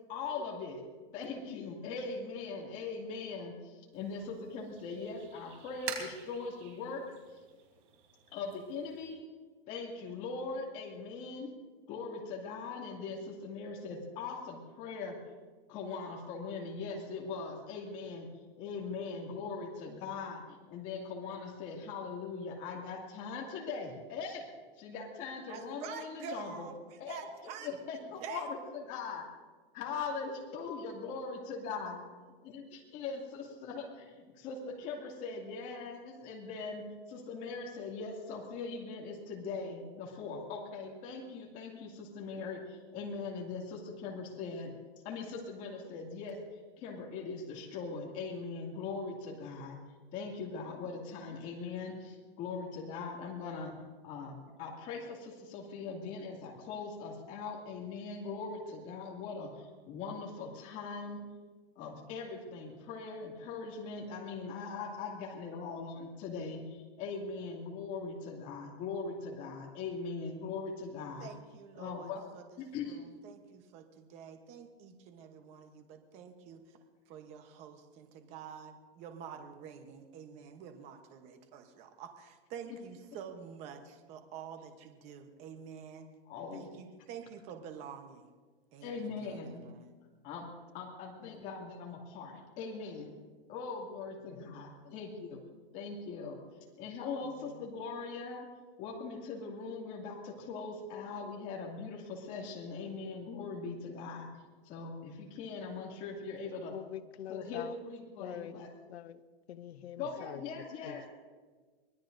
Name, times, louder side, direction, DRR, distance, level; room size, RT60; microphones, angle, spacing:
voice 1, 0.1-0.8 1.1-7.1 8.3-9.2 9.7-11.5 11.9-15.2 15.7-18.3 18.5-24.4 24.8-26.7 27.0-29.3 29.7-32.0 32.4-44.7 45.0-46.4 46.8-49.8 50.1-53.7 54.0-61.2 61.8-71.3 71.8-72.2 72.6-73.0 82.7-82.8 86.3-86.7 88.8-89.6 90.2-90.5 90.7-93.1 93.5-95.4 95.7-96.4 96.8-98.5 98.8-104.3 104.6-106.8 107.3-108.7 110.0-111.1, left 4 dB, 25° left, -1 dB, 2.4 m, -41 dB
sound 1, 3.9-9.1, right 8 dB, 50° right, 3.6 m, -48 dB
voice 2, 25.5-27.8 28.2-28.5 71.2-72.6 72.8-76.6 77.1-86.1 86.5-88.3 88.7-89.9, right 7 dB, 20° right, 7 dB, 0.9 m, -48 dB
voice 3, 97.2-97.7 106.7-107.8 108.2-108.6 108.9-109.2 109.5-111.1, left 11 dB, 90° left, 14 dB, 0.8 m, -45 dB
24.0 x 18.5 x 2.6 m, 1.4 s
supercardioid pair, 170°, 31 cm